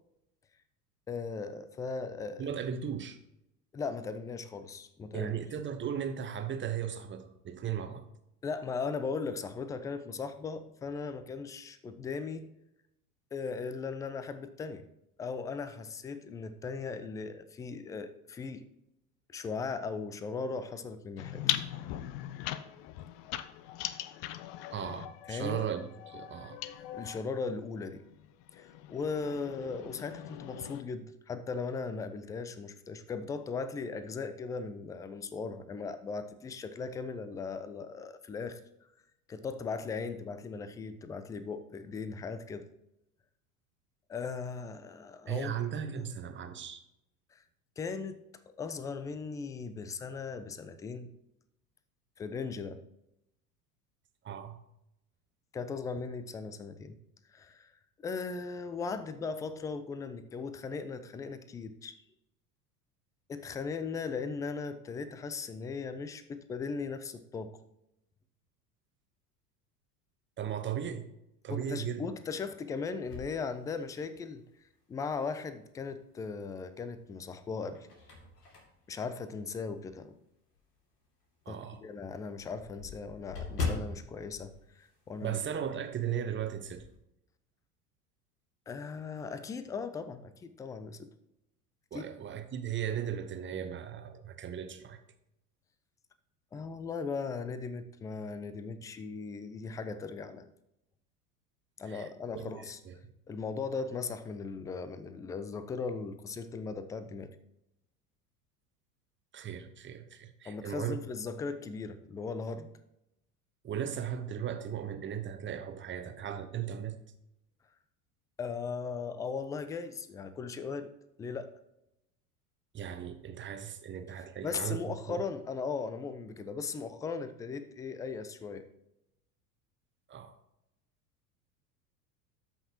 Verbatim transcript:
آه ف وما آه، تقابلتوش؟ لا ما تقابلناش خالص، ما يعني تقابلناش. تقدر تقول ان انت حبيتها هي وصاحبتها الاثنين مع بعض؟ لا، ما انا بقول لك صاحبتها كانت مصاحبة، فانا ما كانش قدامي آه، الا ان انا احب التانية، او انا حسيت ان التانية اللي في آه، في شعاع او شرارة حصلت من ناحيتها. اه، شرارة فاهمني؟ ال- اه. الشرارة الاولى دي. و... وساعتها كنت مبسوط جدا، حتى لو انا ما قابلتهاش وما شفتهاش، وكانت بتقعد تبعت لي اجزاء كده من من صورها، يعني ما بعتتليش شكلها كامل الا إلا في الاخر. كانت تقعد تبعت لي عين، تبعت لي مناخير، تبعت لي بق، ايدين، حاجات كده. آه... هي هو عندها كام سنة معلش؟ كانت اصغر مني بسنة بسنتين، في الرينج ده. اه. كانت اصغر مني بسنة سنتين. آه... وعدت بقى فترة وكنا بنتجوز، اتخانقنا اتخانقنا كتير. اتخانقنا لان انا ابتديت احس ان هي مش بتبادلني نفس الطاقه. طب ما طبيعي، طبيعي واكتش... جدا. واكتشفت كمان ان هي عندها مشاكل مع واحد كانت آه، كانت مصاحباه قبل، مش عارفه تنساه وكده. قالت لي اه، انا انا مش عارفه انساه، وانا انسانه مش كويسه، وانا بس مش. انا متأكد ان هي دلوقتي نسيته. آه اكيد، اه طبعا، اكيد طبعا نسيته. و- اكيد. واكيد هي ندمت ان هي ما ما كملتش معاك. اه والله بقى، ندمت ما ندمتش، دي حاجه ترجع لها. انا انا خلاص، الموضوع ده اتمسح من ال... من الذاكره القصيره المدى بتاعت دماغي، خير خير خير. او متخزن في المهم، الذاكره الكبيره اللي هو الهارد. ولسه لحد دلوقتي مؤمن ان انت هتلاقي حب حياتك على الانترنت؟ آه, اه والله جايز، يعني كل شيء وارد، ليه لا. يعني انت حاسس ان انت هتلاقيه بس على الفيسبوك؟ مؤخرا انا اه انا مؤمن بكده، بس مؤخرا ابتديت ايه ايأس شويه. اه.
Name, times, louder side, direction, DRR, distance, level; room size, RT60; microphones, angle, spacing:
voice 1, 1.1-2.5 3.7-5.4 8.4-12.5 13.3-14.9 15.2-18.7 19.3-21.5 25.3-25.6 26.9-28.0 28.5-38.6 39.3-42.7 44.1-45.6 45.9-46.1 47.3-47.4 47.8-48.2 48.5-51.1 52.2-52.8 55.5-57.0 57.3-57.7 58.0-61.9 63.3-67.6 71.5-74.4 74.9-77.9 78.9-80.2 81.5-85.4 88.7-91.1 91.9-92.1 96.5-100.5 101.8-102.8 103.3-107.4 110.5-112.7 118.4-120.9 121.2-121.5 124.4-128.7, left 4 dB, 10° left, 12 dB, 0.3 m, -38 dB
voice 2, 2.4-3.2 5.1-8.0 24.7-26.6 45.3-46.8 54.2-54.6 70.4-71.1 71.4-72.0 81.5-81.8 85.2-86.8 91.9-95.0 101.9-102.1 102.3-103.0 109.3-111.0 113.6-117.0 122.7-125.2 130.1-130.3, right 9 dB, 25° right, 8 dB, 1.0 m, -37 dB
sound 1, 21.2-27.2 28.1-30.8, left 12 dB, 50° left, 0.6 m, -40 dB
sound 2, 73.0-74.4 74.9-75.0 76.5-77.0 77.5-80.1 80.5-80.7 81.0-81.1 81.4-81.5 81.8-85.6 85.8-86.0 86.4-87.0, left 4 dB, 80° left, 2.3 m, -41 dB
13.5 x 5.8 x 2.9 m, 0.83 s
figure-of-eight pair, 80°, 46 cm